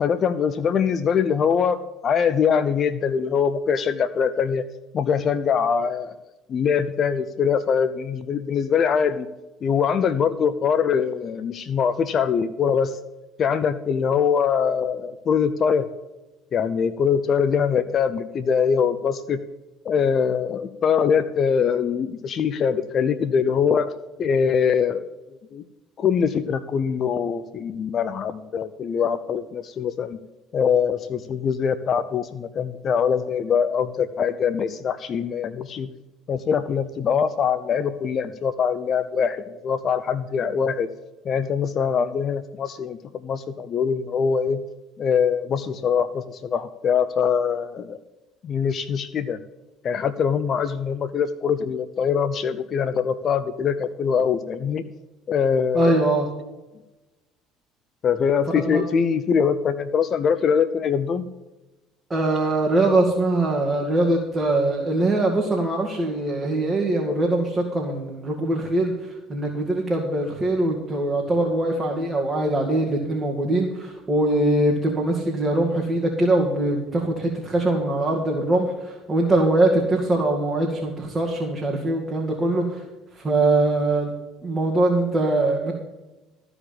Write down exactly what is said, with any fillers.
فده كان فده بالنسبه لي اللي هو عادي يعني جدا، اللي هو ممكن اشجع فرقه تانيه، ممكن اشجع آه، لعب تاني في فرقه. فبالنسبه بالنسبة لي عادي. وعندك برضو حوار آه، مش ما وقفتش على الكوره بس، في عندك اللي هو كره الطايره. يعني كرة الطايرة دي أنا لعبتها قبل كده، هي والباسكت. آه، الطايرة ديت آه، فشيخة، بتخليك اللي هو آه، كل فكرة كله في الملعب، كل واحد حاطط نفسه مثلا آه، في في الجزئية بتاعته، في المكان بتاعه، لازم يبقى أفضل حاجة، ما يسرحش ما يعملش. الفرقة كلها بتبقى واقفة على اللعيبة كلها، مش واقفة على لاعب واحد، مش واقفة على حد واحد. يعني أنت مثلا عندنا هنا في مصر، منتخب مصر كان بيقول إن هو إيه، آه، بص صلاح بص صلاح بتاع. ف مش مش كده. يعني حتى لو هم عايزوا ان هم كده في كرة الطايرة مش هيبقوا كده. انا جربتها قبل كده كانت حلوة قوي، فاهمني؟ ايوه آه آه. ففي في في فاهمك. في في رياضات تانية. انت مثلا جربت رياضات تانية غير دول؟ آه رياضة اسمها رياضة، آه اللي هي، بص أنا معرفش هي هي إيه، هي رياضة مشتقة من ركوب الخيل. إنك بتركب الخيل وت- ويعتبر واقف عليه أو قاعد عليه، الاتنين موجودين. وبتبقى ماسك زي رمح في إيدك كده، وبتاخد حتة خشب من على الأرض بالرمح. وأنت لو وقعت بتخسر، أو ما وقعتش ما بتخسرش، ومش عارف إيه والكلام ده كله. فموضوع إن أنت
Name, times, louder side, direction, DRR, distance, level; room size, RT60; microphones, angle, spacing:
voice 1, 0.0-4.6 4.9-6.2 6.5-9.3 9.6-13.0 13.4-15.9 16.5-19.4 19.8-23.9 24.2-25.1 25.5-25.6 26.0-30.2 30.5-35.9 36.3-40.9 41.2-44.6 45.0-48.0 48.4-49.4 49.8-54.8 55.3-56.1 58.0-61.3, left 7 dB, 45° left, 11 dB, 0.7 m, -23 dB
voice 2, 55.7-56.3 58.5-58.8 62.1-68.9 69.3-82.8 83.2-84.1 84.4-85.7, right 2 dB, 20° right, -1 dB, 2.5 m, -22 dB
14.5 x 5.1 x 8.8 m, 1.0 s
hypercardioid pair, 70°, 0 cm